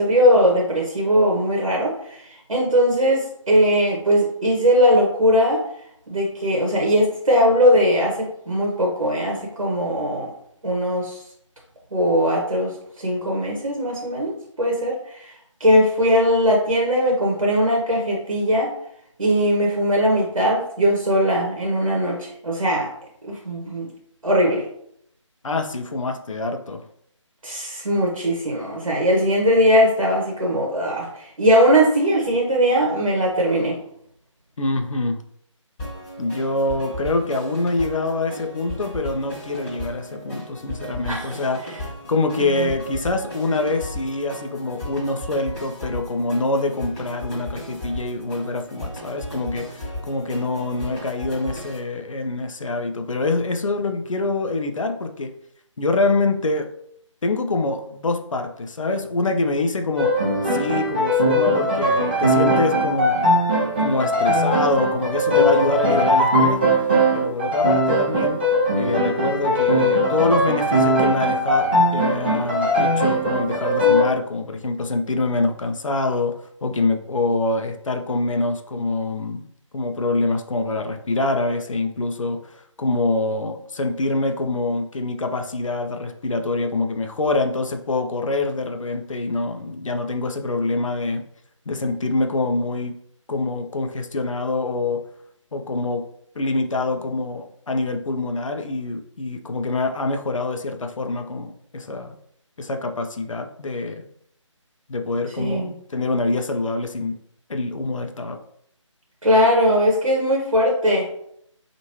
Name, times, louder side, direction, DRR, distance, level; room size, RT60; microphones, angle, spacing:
voice 1, 0.0-5.6 6.1-10.3 10.6-11.2 11.9-15.3 15.6-18.7 19.2-22.9 23.2-23.9 24.2-24.6 27.4-33.8 41.0-41.4 41.7-41.8 42.4-42.7 105.3-105.7 109.2-111.1, equal, 85° right, -2 dB, 0.9 m, -20 dB
voice 2, 25.4-26.8 34.6-35.2 36.2-55.3 55.8-56.7 57.2-60.1 60.5-63.4 63.8-68.4 68.8-76.3 76.6-79.5 79.7-91.2 91.7-92.9 93.3-95.0 95.5-96.0 96.4-102.1 102.6-104.1 104.9-107.2 107.5-108.4, left 2 dB, 75° left, 5 dB, 0.5 m, -25 dB
sound 1, 35.8-51.8, left 1 dB, 15° left, 1.3 m, -35 dB
sound 2, 60.0-74.0, equal, 20° right, 0.6 m, -20 dB
2.9 x 2.6 x 2.9 m, 0.70 s
figure-of-eight pair, 155°, 17 cm